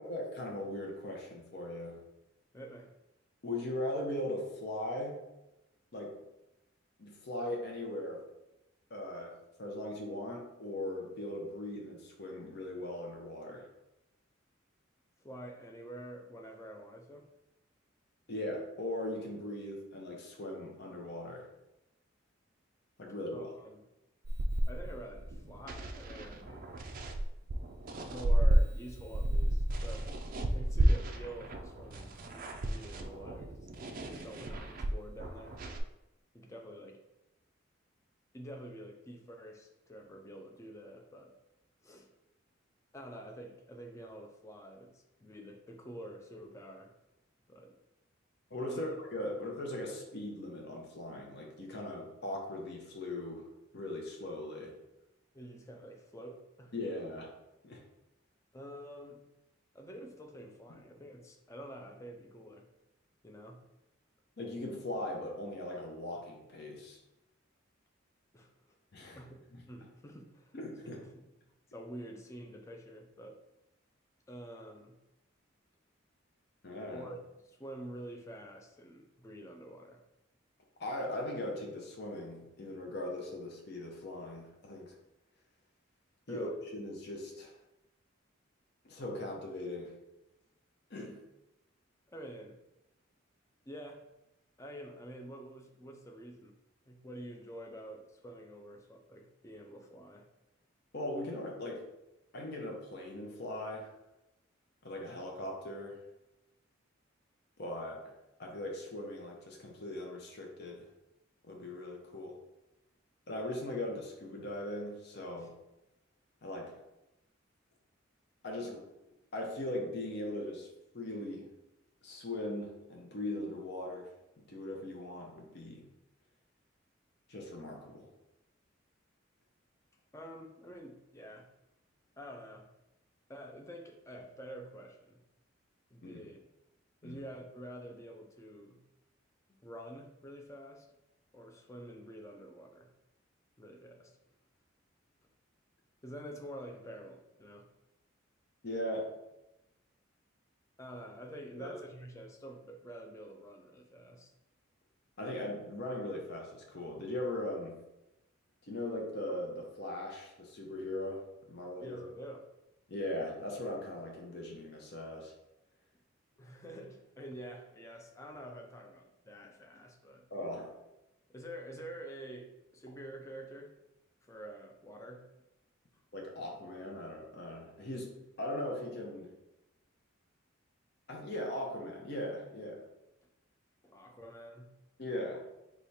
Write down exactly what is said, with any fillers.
I've got kind of a weird question for you. Okay. Would you rather be able to fly, like fly anywhere uh, for as long as you want, or be able to breathe and swim really well underwater? Fly anywhere whenever I wanted to? Yeah, or you can breathe and like swim underwater. Like really well. I think I'd rather fly. I think it's more useful at least. But it seems to be a feel like this one. You know, just don't board down there. You could definitely like you'd definitely be like the first to ever be able to do that, but I don't know, I think I think being able to fly is be the, the cooler superpower. But what if there's like a what if there's like a speed limit on flying? Like you kind of awkwardly flew really slowly. You just kind of like float. Yeah. um, I think it would still take flying. I think it's I don't know. I think it'd be cooler. You know. Like you can fly, but only at like a walking pace. It's a weird scene to picture, but um. Yeah. Or swim really fast and breathe underwater. I, I think I would take the swimming, even regardless of the speed of flying. I think the ocean is just so captivating. I mean, yeah. I mean, I mean, what was what's the reason? Like, what do you enjoy about swimming over, like being able to fly? Well, we can like I can get in a plane and fly, or like a helicopter. But I feel like swimming, like just completely unrestricted, would be really cool. And I recently got into scuba diving, so I like, I just, I feel like being able to just freely swim and breathe underwater, do whatever you want, would be just remarkable. Um, I mean, yeah, I don't know. Uh, I think a better question would be, mm-hmm. Would you rather be able to run really fast or swim and breathe underwater really fast? Because then it's more like comparable, you know? Yeah. Uh, I think in that situation, I'd still rather be able to run really fast. I think I'd, running really fast is cool. Did you ever, um, do you know like the, the Flash, the superhero, Marvel hero? Yeah. Yeah, that's what I'm kind of like envisioning this as. I mean, yeah, yes. I don't know if I'm talking about that fast, but oh. is there is there a superhero character for uh, water? Like Aquaman? I don't. Uh, he's. I don't know if he can. I, yeah, Aquaman. Yeah, yeah. Aquaman. Yeah.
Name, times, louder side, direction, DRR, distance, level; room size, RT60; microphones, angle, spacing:
voice 1, 0.0-2.0 3.4-5.2 5.9-6.2 7.0-8.2 8.9-13.6 18.3-21.4 23.0-23.5 48.5-53.4 53.7-54.7 56.7-57.3 57.6-57.8 60.7-60.8 64.4-67.0 68.9-69.2 69.5-69.6 70.5-71.0 76.6-77.1 80.8-84.9 86.3-86.5 86.7-87.5 88.8-89.9 90.9-91.2 100.9-101.8 102.3-103.9 104.8-106.0 107.6-108.0 108.4-110.9 111.4-112.4 113.3-115.5 116.4-116.8 118.4-118.9 119.3-120.7 120.9-121.5 122.0-124.1 124.4-125.8 127.3-128.1 136.0-136.2 137.0-137.2 148.6-149.1 151.5-151.8 155.2-157.8 158.7-161.2 161.5-162.0 162.9-165.3 170.3-170.7 176.1-179.3 181.1-182.8 185.0-185.4, left 1 dB, 55° left, 0 dB, 0.8 m, -39 dB
voice 2, 2.5-2.9 15.2-17.3 23.3-23.8 24.7-26.7 28.1-30.1 30.5-33.6 34.0-35.6 36.3-37.0 38.3-41.4 41.8-42.1 42.9-46.9 47.5-47.8 48.6-48.9 55.3-56.8 58.5-59.3 59.7-62.7 63.2-63.7 68.3-70.6 70.8-71.2 71.7-73.4 74.3-75.0 76.9-77.2 77.4-80.0 86.3-86.5 92.1-92.6 93.7-94.1 94.6-96.5 96.9-100.3 115.4-115.5 130.1-131.5 132.2-132.7 133.3-135.2 135.9-136.5 137.0-138.8 139.6-140.9 141.3-142.9 143.6-144.2 146.0-147.7 150.8-154.3 161.8-162.5 166.4-170.3 171.3-173.8 174.2-175.3 183.8-184.8, right 1 dB, 15° left, 3 dB, 0.4 m, -48 dB
sound 1, 24.2-28.6 29.0-35.8, right 1 dB, 45° right, 0.4 m, -32 dB
4.9 x 2.3 x 4.1 m, 0.93 s
head